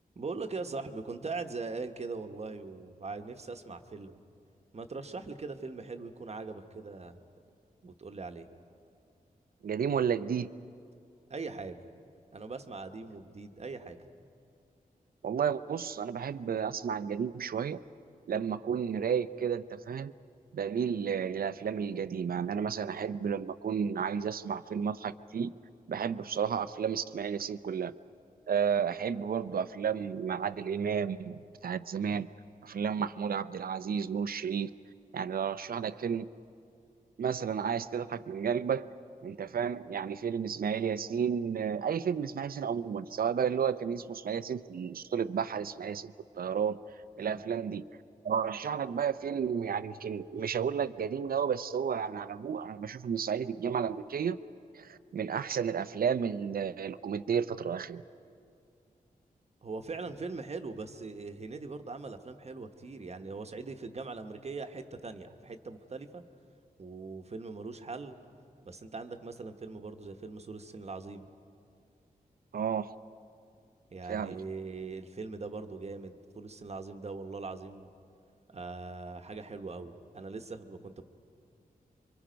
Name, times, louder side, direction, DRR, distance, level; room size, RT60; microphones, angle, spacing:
voice 1, 0.2-4.2 4.7-7.2 7.8-8.5 11.3-11.8 12.3-14.0 47.2-47.4 59.6-66.2 66.8-68.2 68.6-71.3 73.9-77.9 78.5-81.0, right 3 dB, 45° right, 7 dB, 1.1 m, -41 dB
voice 2, 9.6-10.5 15.2-17.8 18.3-20.1 20.5-25.5 25.9-27.9 28.5-32.3 32.6-34.7 35.1-36.3 37.2-38.9 39.2-46.1 46.4-46.8 47.2-47.8 48.2-54.4 54.7-58.0 72.5-72.9 74.1-74.4, right 7 dB, 80° right, 14 dB, 0.6 m, -32 dB
27.5 x 24.5 x 5.2 m, 2.4 s
wide cardioid pair, 110°, 15 cm